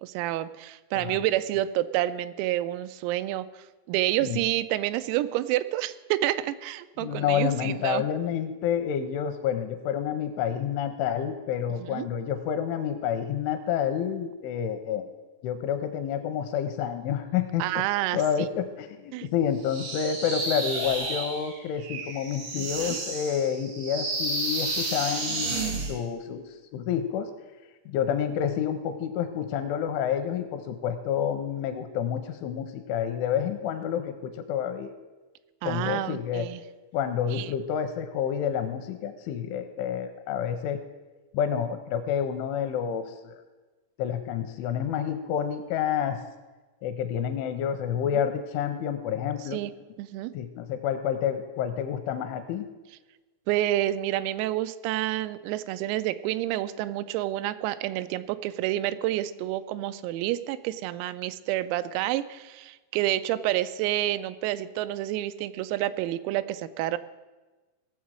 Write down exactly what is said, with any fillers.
O sea, para mí Ajá. hubiera sido totalmente un sueño. ¿De ellos Mm. sí también ha sido un concierto? ¿O con No, ellos sí, no? lamentablemente ellos, bueno, ellos fueron a mi país natal, pero Ujú. cuando ellos fueron a mi país natal, eh, eh, yo creo que tenía como seis años Ah, sí. todavía. Sí, entonces, pero claro, igual yo crecí como mis tíos eh, y tías sí escuchaban su- sus sus discos. Yo también crecí un poquito escuchándolos a ellos y por supuesto me gustó mucho su música y de vez en cuando los escucho todavía. Con Ah, decir okey. que cuando Y disfruto ese hobby de la música, sí, este, a veces, bueno, creo que uno de los de las canciones más icónicas eh, que tienen ellos es We Are the Champion, por ejemplo. sí, ujú. Sí, no sé cuál, cuál te, cuál te gusta más a ti. Pues mira, a mí me gustan las canciones de Queen y me gusta mucho una cua en el tiempo que Freddie Mercury estuvo como solista, que se llama míster Bad Guy, que de hecho aparece en un pedacito, no sé si viste incluso la película que sacaron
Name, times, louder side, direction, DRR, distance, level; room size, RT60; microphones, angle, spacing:
voice 1, 0.0-3.5 3.9-8.0 11.8-12.1 17.6-18.2 19.1-19.3 22.6-23.0 35.6-36.6 37.3-37.5 49.5-49.7 50.0-50.3 53.5-67.0, right 14 dB, 90° right, 13 dB, 3.3 m, -29 dB
voice 2, 7.0-15.1 15.4-17.8 18.1-26.4 26.7-27.3 27.9-34.9 35.6-36.5 36.9-40.8 41.3-43.4 44.0-46.2 46.8-49.6 50.3-52.7, left 8 dB, 85° left, 8 dB, 2.9 m, -29 dB
sound 1, 19.6-26.0, right 2 dB, 70° right, 1.3 m, -31 dB
17.5 x 7.4 x 6.1 m, 1.2 s
omnidirectional pair, 5.9 m